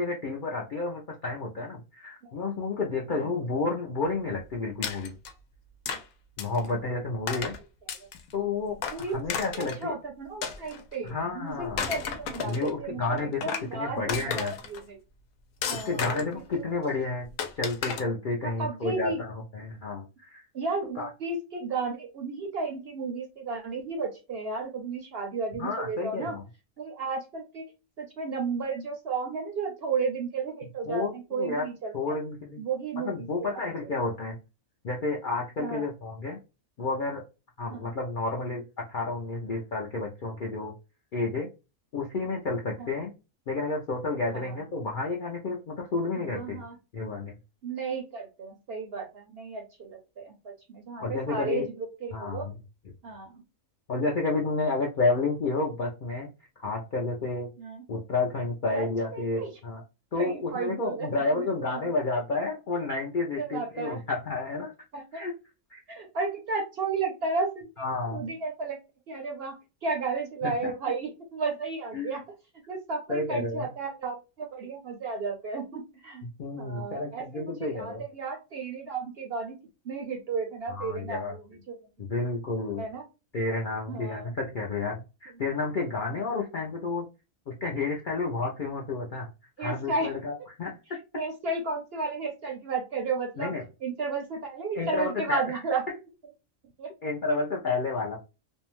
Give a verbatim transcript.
अगर टीवी पर आती है और मेरे पास टाइम होता है ना, मैं उस मूवी को देखता हूँ, बोर बोरिंग नहीं लगती बिल्कुल मूवी। मोहब्बतें जैसे मूवी है तो वो हमेशा ऐसे लगती है। हाँ, जो उसके गाने देखो कितने बढ़िया है यार, उसके गाने देखो कितने बढ़िया है, चलते चलते कहीं खो जाता हूँ मैं। हाँ यार, मूवीज के गाने उन्हीं टाइम की मूवीज के गाने ही बजते हैं यार। कभी शादी वादी में हाँ चले सही जाओ कह ना, रहा हूँ। तो आजकल के सच में नंबर जो सॉन्ग है ना, जो थोड़े दिन के लिए हिट हो वो जाते हैं, तो कोई यार नहीं चलता, थोड़े दिन के लिए वही मतलब मूवीज वो के पता है गाने फिर क्या चलते होता है, जैसे आजकल हैं। के जो हाँ सॉन्ग है वो अगर हाँ हाँ मतलब नॉर्मली अठारह उन्नीस बीस साल के बच्चों के जो एज है उसी में चल सकते हाँ हैं, लेकिन अगर सोशल गैदरिंग है हाँ तो वहाँ ये गाने फिर मतलब सूट भी नहीं हाँ करते हाँ, ये गाने। नहीं करते हैं, सही बात है, नहीं अच्छे लगते हैं सच में, जहाँ और पे जैसे सारे कभी एज ग्रुप के लोग हो। हाँ, हाँ और जैसे कभी तुमने अगर ट्रैवलिंग की हो बस में, खासकर जैसे हाँ, उत्तराखंड साइड या अच्छा फिर हाँ, तो सही उसमें पॉइंट देखो बोला ड्राइवर तुमने। जो गाने बजाता है वो नाइनटीज एटीज के चलाता बजाता है ना। है और कितना अच्छा भी लगता है ना सुनने में, हाँ खुद ही ऐसा लगता है कि अरे वाह, क्या गाने चलाए हैं भाई मजा ही आ गया, तो सफर सही कह कट रहे हो। जाता है आराम से, बढ़िया मजे आ जाते हैं। हम्म, हाँ, करेक्ट ऐसे बिल्कुल मुझे सही कह रहे याद हो। है यार, तेरे नाम के गाने कितने हिट हुए थे ना, हाँ तेरे नाम यार मूवी जो बिल्कुल, है ना। तेरे नाम के गाने हाँ सच कह रहे हो यार, तेरे नाम के गाने, और उस टाइम पे तो उसका हेयर स्टाइल भी बहुत फेमस हुआ था, हेयर हर दूसरे स्टाइल, लड़का हेयर स्टाइल कौन से वाले हेयर स्टाइल की बात कर रहे हो, नहीं मतलब नहीं, इंटरवल से पहले इंटरवल इंटरवल से के बाद पहले, वाला। इंटरवल से पहले वाला।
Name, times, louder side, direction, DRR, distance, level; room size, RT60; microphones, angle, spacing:
voice 1, 0.0-5.1 6.4-7.5 8.3-8.8 9.1-9.9 11.1-11.8 12.4-13.4 13.7-14.5 15.7-17.3 17.6-20.4 21.0-21.1 25.6-26.4 30.9-31.7 31.9-32.6 33.0-34.4 34.8-36.4 36.8-37.2 37.6-38.6 38.9-40.7 41.1-41.5 41.9-43.1 43.5-46.6 46.9-47.3 51.0-51.7 52.1-52.6 53.9-56.3 56.6-57.5 57.9-59.8 60.1-64.7 65.1-65.3 65.7-65.8 67.8-68.3 70.4-70.7 71.9-72.2 73.1-73.7 76.4-78.0 80.7-81.3 82.0-82.9 83.3-87.0 87.5-89.3 89.6-90.7 93.4-93.6 94.7-95.6 97.0-98.2, left 3 dB, 65° left, -1 dB, 0.5 m, -30 dB
sound 1, 4.8-5.3 5.9-6.0 6.4-6.7 7.3-7.6 7.9-8.3 8.8-9.8 10.4-11.1 11.6-12.7 13.2-13.7 14.1-14.8 15.6-16.4 17.4-18.0, left 6 dB, 90° left, 1.1 m, -33 dB
voice 2, 9.5-15.0 15.7-16.7 18.4-19.2 20.5-26.4 26.8-27.7 28.0-32.2 32.6-33.7 35.6-35.8 37.7-37.9 42.8-42.9 44.3-44.6 46.2-46.7 47.6-52.5 53.0-53.4 54.0-54.1 57.6-57.8 58.7-59.5 60.2-61.5 61.7-61.9 63.4-64.0 64.9-65.2 65.9-68.8 69.1-72.2 72.7-76.2 76.6-79.6 79.8-81.7 82.1-82.2 82.8-83.1 83.9-84.3 89.6-90.1 91.1-93.5 93.8-95.8 96.8-96.9, right 4 dB, 60° right, 3 dB, 0.7 m, -33 dB
2.6 x 2.1 x 2.9 m, 0.28 s
omnidirectional pair, 1.5 m